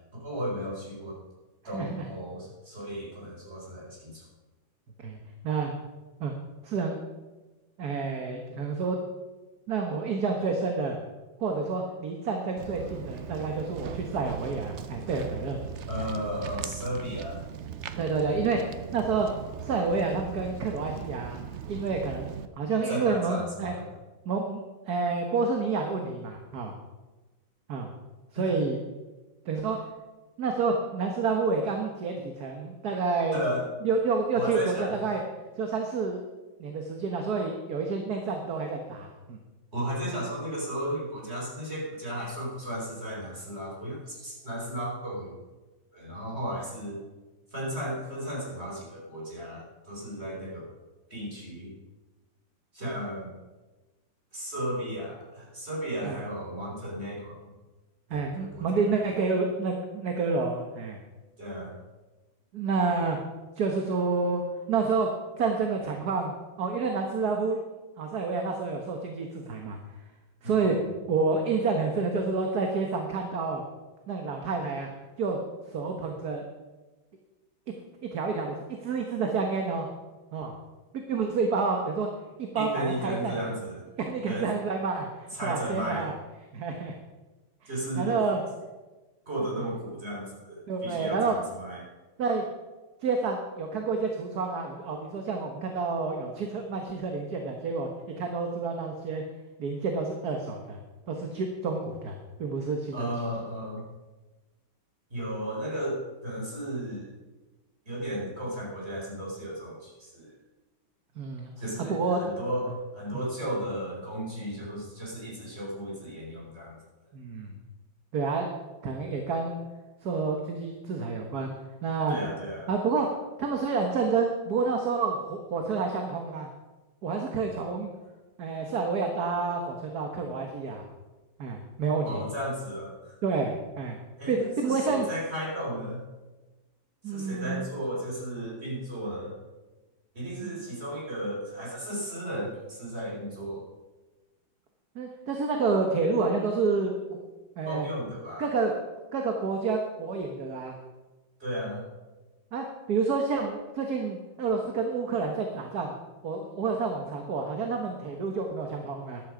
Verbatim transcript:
不过我也没有去过东欧，所以不能说是很清楚。OK，那嗯，是啊，哎，可能说让我印象最深的，或者说离战争最近的，大概就是我去塞尔维亚，哎，贝尔格勒。呃，塞尔维亚。对对对，因为那时候塞尔维亚他们跟克罗埃西亚，因为可能好像因为蒙哎蒙哎波斯尼亚问题嘛，啊、哦、啊、哦，所以等于说那时候南斯拉夫也刚解体成大概六六六七个国家，大概就三四年的时间了，所以有一些内战都还在打。嗯，我还在想说那个时候那个国家那些国家还算不算是在南斯拉夫？因为南斯拉夫共和国，对，然后后来是分散分散成好几个国家，都是在那个地区，像塞比亚、塞比亚还有 Montenegro， 哎，蒙蒂那个那那个罗，哎，对啊，那就是说那时候战争的惨况哦，因为南斯拉夫啊塞尔维亚那时候有受经济制裁嘛，所以我印象很深的就是说在街上看到那个老太太啊，就手捧着一一条一条的一支一支的香烟哦，哦，并并不是一包哦，比如说一包把它拆散，跟那个这样子在卖，拆着卖，就是然后过得那么苦这样子，对不对？然后在街上有看过一些橱窗啊，哦，比如说像我们看到有汽车卖汽车零件的，结果一看都知道那些零件都是二手的，都是去中古的，并不是新的。呃，有那个可能是有点共产国家还是都是有这种趋势，嗯，就是很多很多旧的工具就是就是一直修复一直沿用这样子。嗯，对啊，可能也跟受经济制裁有关。那对啊对啊。啊，不过他们虽然战争，不过那时候火火车还相通啊，我还是可以从呃塞尔维亚搭火车到克罗埃西亚，哎，没有问题。哦，这样子了。对，哎，并并不会像。是谁在开动的？是谁在做？就是运作呢？一定是其中一个，还是是私人公司在运作？嗯，但是那个铁路好像都是呃公用的吧？各个各个国家国营的啦。对啊。啊，比如说像最近俄罗斯跟乌克兰在打仗，我我有上网查过，好像他们铁路就没有相通啊。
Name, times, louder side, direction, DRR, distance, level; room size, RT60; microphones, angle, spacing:
voice 1, 0.1-1.2 1.6-4.3 15.9-17.4 22.8-23.8 28.4-28.5 33.3-33.7 34.3-35.0 39.7-45.4 45.9-47.0 47.5-50.6 51.1-51.7 52.7-53.3 54.3-57.5 58.1-59.0 61.4-61.7 70.4-70.9 82.5-83.8 84.3-84.5 85.3-86.1 87.7-88.2 89.3-91.9 102.9-103.8 105.1-107.1 107.9-110.3 111.6-116.8 122.1-122.7 132.0-133.2 134.2-136.0 137.1-139.4 140.1-143.6 147.7-148.5 151.4-151.8, equal, 30° right, -4 dB, 4.7 m, -34 dB
voice 2, 1.7-2.0 5.0-5.2 5.4-5.7 6.2-6.3 6.6-6.9 7.8-9.0 9.7-11.0 11.4-15.6 16.0-16.1 18.0-18.6 18.9-19.3 19.6-21.4 21.7-23.7 24.2-26.7 27.7-27.9 28.3-28.8 29.5-29.8 30.4-33.4 33.8-35.2 35.6-36.2 36.6-39.4 56.0-56.2 58.1-61.0 62.5-63.2 63.6-64.4 64.7-65.1 65.4-67.6 68.0-69.8 70.4-70.7 71.1-73.6 74.1-74.9 75.2-75.4 75.7-76.4 78.0-78.5 78.8-79.9 80.3-80.5 80.9-82.1 82.4-83.4 84.0-86.1 86.5-86.9 88.0-88.4 90.7-91.4 92.2-92.4 93.0-97.9 98.2-99.2 99.6-100.8 101.1-103.1 111.2-111.5 111.8-112.2 113.1-113.2 117.1-117.5 118.1-118.6 118.8-119.6 120.0-121.6 121.8-122.2 122.7-123.1 123.4-126.5 127.0-127.9 128.4-130.8 131.4-132.2 133.2-134.0 134.3-135.1 137.0-137.7 140.4-140.7 144.9-147.2 147.6-147.9 148.4-148.7 149.1-150.7 152.5-155.9 156.2-159.2, right 4 dB, 55° right, 3 dB, 1.7 m, -29 dB
Walk footsteps, 12.6-22.5, right 8 dB, 80° right, 0.6 m, -39 dB
14.0 x 11.5 x 5.0 m, 1.2 s
omnidirectional pair, 2.2 m